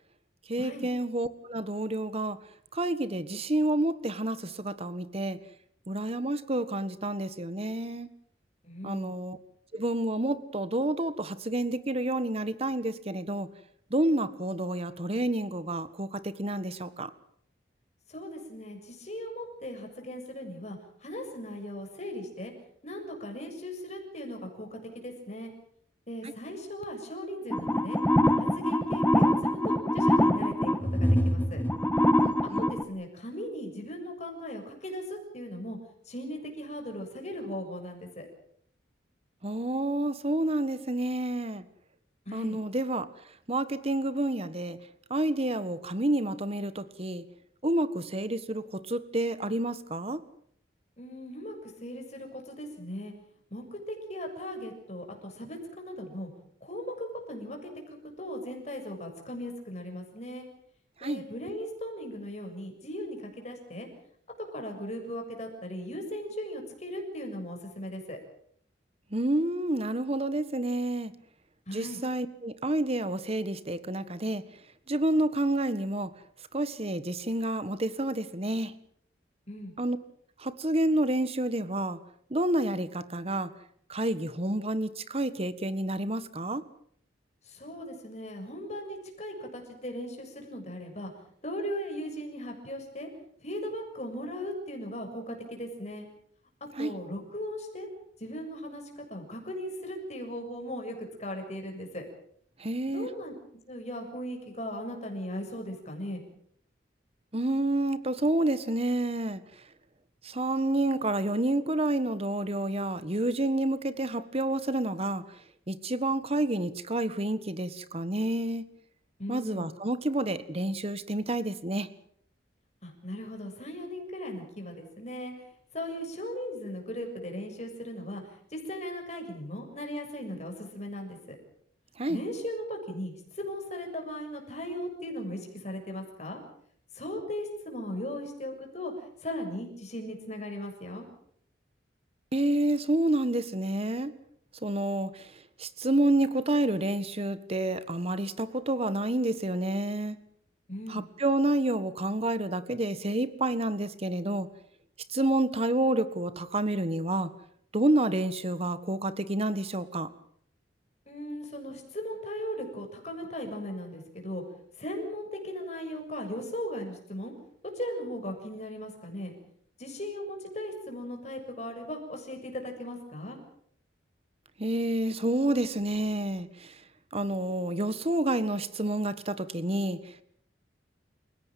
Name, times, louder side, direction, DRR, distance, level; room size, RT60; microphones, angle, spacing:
voice 1, 0.5-2.4 2.7-5.4 5.9-8.1 8.8-9.4 9.7-13.5 13.9-17.1 26.2-26.3 32.2-32.6 39.4-41.6 42.3-43.1 43.5-44.8 45.1-47.2 47.6-50.2 61.0-61.2 69.1-71.1 71.7-74.4 74.9-76.1 76.5-78.7 79.8-80.0 80.4-82.0 82.3-83.5 83.9-86.6 96.8-96.9 102.6-103.1 107.3-109.4 110.2-115.2 115.7-118.7 119.3-121.9 132.0-132.2 142.3-144.1 144.6-145.3 145.6-150.2 150.9-154.5 155.1-157.3 157.7-160.1 174.6-176.8 177.1-180.2, right 1 dB, 35° right, 14 dB, 1.5 m, -29 dB
voice 2, 8.6-9.1 18.1-22.5 22.8-25.5 26.1-28.0 28.4-31.6 32.6-35.8 36.1-38.3 42.3-42.6 51.0-53.1 53.5-56.3 56.6-60.5 61.0-63.9 64.5-68.2 71.7-72.0 79.5-79.7 87.4-91.1 91.4-93.1 93.4-96.1 96.8-97.9 98.2-102.0 102.9-106.2 119.2-119.7 122.8-125.3 125.7-128.2 128.5-131.4 132.1-136.4 136.9-141.1 150.7-151.1 161.1-164.4 164.8-167.3 167.7-169.3 169.8-173.4, equal, 40° left, 3 dB, 7.1 m, -38 dB
sound 1, 27.5-32.8, left 1 dB, 10° left, 1.4 m, -24 dB
29.5 x 17.5 x 7.6 m, 0.65 s
head